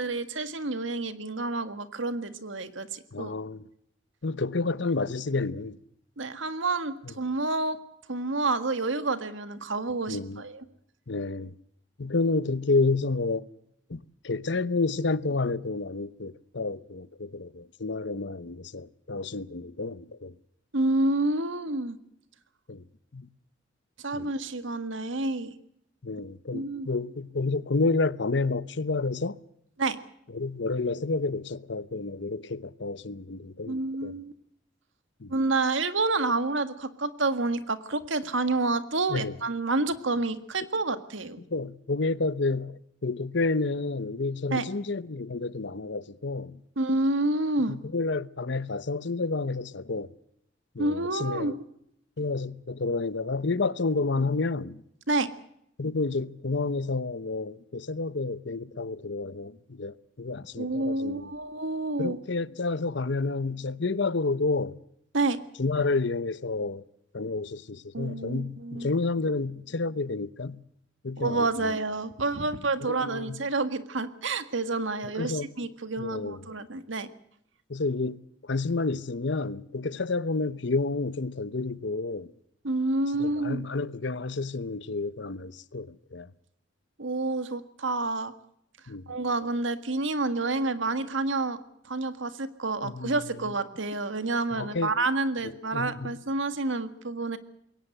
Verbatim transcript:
들이 최신 유행에 민감하고 막 그런 데 좋아해가지고. 아, 그 도쿄가 딱 맞으시겠네. 네, 한번 돈 모아, 돈 모아서 여유가 되면은 가보고 음, 싶어요. 네. 도쿄는 그렇게 해서 뭐, 이렇게 짧은 시간 동안에도 많이 그 갔다 오고 그러더라고요. 주말에만 해서 갔다 오시는 분들도 많고. 음, 음, 짧은 음. 시간 내에. 네, 그럼 음, 그, 거기서 금요일 날 밤에 막 출발해서 네. 월- 월요일 날 새벽에 도착하고 막 이렇게 갔다 오시는 분들도 있고. 음, 음. 근데 일본은 아무래도 가깝다 보니까 그렇게 다녀와도 네. 약간 만족감이 클 것 같아요. 그래서 거기에다 이제 그 도쿄에는 우리처럼 네. 찜질 이런 데도 많아가지고 음, 금요일 날 밤에 가서 찜질방에서 자고 뭐 아침에 음, 일어나서 돌아다니다가 일 박 정도만 하면 네. 그리고 이제 공항에서 뭐 이렇게 새벽에 비행기 타고 들어와서 이제 그리고 아침에 떨어지는 오, 그렇게 짜서 가면은 진짜 일 박으로도 네. 주말을 이용해서 다녀오실 수 있어서 젊, 음, 젊은 사람들은 체력이 되니까 그렇게 어, 많이 다니고 맞아요. 뻘뻘뻘 돌아다니 체력이 다 되잖아요. 그래서 열심히 구경하고 뭐 돌아다니. 네. 그래서 이게 관심만 있으면 그렇게 찾아보면 비용 좀 덜 들이고 진짜 많은, 음, 많은 구경하실 수 있는 기회가 아마 있을 것 같아요. 오, 좋다. 음. 뭔가 근데 비님은 여행을 많이 다녀 다녀봤을 거, 아, 보셨을 것 음, 같아요. 아, 왜냐하면 오케이. 말하는데 말하, 음, 말씀하시는 부분에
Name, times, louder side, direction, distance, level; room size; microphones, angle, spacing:
voice 1, 0.0-3.4 6.2-7.8 8.1-10.6 20.7-22.0 24.0-25.5 26.5-26.9 29.8-30.0 33.6-34.3 35.3-41.4 44.5-44.6 46.8-47.8 50.8-51.6 55.1-55.3 60.6-62.2 65.1-65.4 67.9-68.9 71.2-77.1 82.6-83.6 87.0-88.3 89.1-91.6 91.9-97.4, right 2 dB, 75° right, 1.8 m, -29 dB
voice 2, 3.1-3.7 4.2-5.8 7.0-7.1 10.1-10.4 11.1-11.5 12.0-13.5 13.9-20.3 22.7-22.8 23.1-23.3 24.1-24.3 26.0-29.4 30.3-34.2 35.2-35.3 39.1-39.4 41.4-46.6 47.7-50.1 50.7-51.5 52.2-54.8 55.8-61.3 62.0-64.7 65.6-66.8 67.1-70.6 71.0-71.7 72.8-73.4 75.1-75.5 76.0-76.5 77.7-82.3 83.2-86.3 88.9-89.1 92.8-93.5 94.5-94.9 95.7-96.1, left 3 dB, 60° left, 0.8 m, -30 dB
22.0 x 18.0 x 7.9 m
head